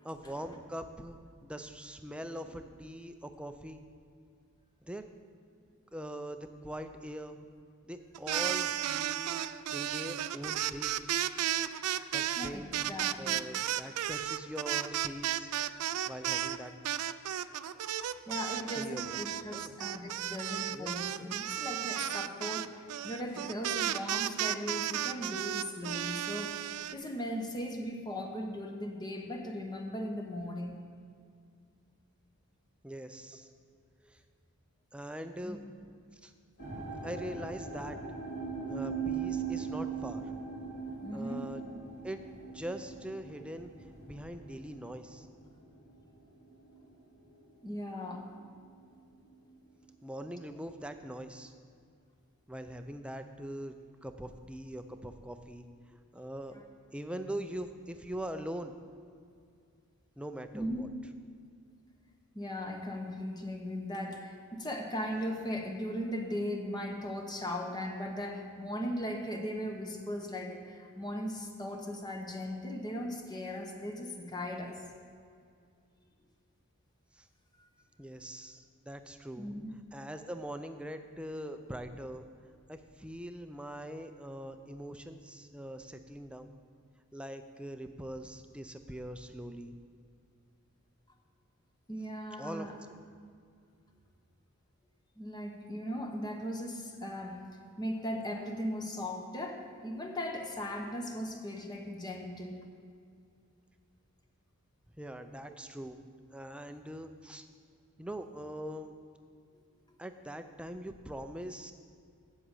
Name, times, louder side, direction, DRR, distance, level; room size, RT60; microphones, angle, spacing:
voice 1, 0.0-3.8 4.8-5.1 5.9-7.4 7.8-9.4 9.7-10.9 12.1-12.7 13.2-15.6 16.1-16.7 18.7-19.0 19.5-19.7 20.7-20.9 32.8-33.5 34.1-34.2 34.9-35.6 36.2-36.3 37.0-38.0 38.7-40.2 41.1-41.6 42.0-42.2 42.5-43.7 44.0-45.3 50.0-51.5 52.5-53.7 54.0-55.7 56.1-56.6 56.9-58.7 60.2-60.9 77.1-77.3 78.0-79.5 79.9-82.3 82.7-86.5 87.1-89.8 92.4-93.1 105.0-106.0 106.3-107.5 108.0-108.9 110.0-111.7, right 1 dB, 5° right, 7 dB, 0.4 m, -42 dB
sound 1, 8.1-16.6 16.8-26.9, right 12 dB, 85° right, 0.4 m, -33 dB
voice 2, 12.4-13.4 18.3-30.7 35.4-35.6 36.2-36.4 41.0-41.5 47.6-48.3 56.5-56.6 60.5-60.9 62.3-74.8 79.4-79.8 91.9-92.8 95.2-97.4 97.8-102.7 109.9-110.0, equal, 20° left, 3 dB, 0.9 m, -38 dB
sound 2, 36.6-47.8 48.0-48.7 49.2-49.3, right 6 dB, 50° left, 2.7 m, -40 dB
7.7 x 7.4 x 8.2 m, 2.2 s
head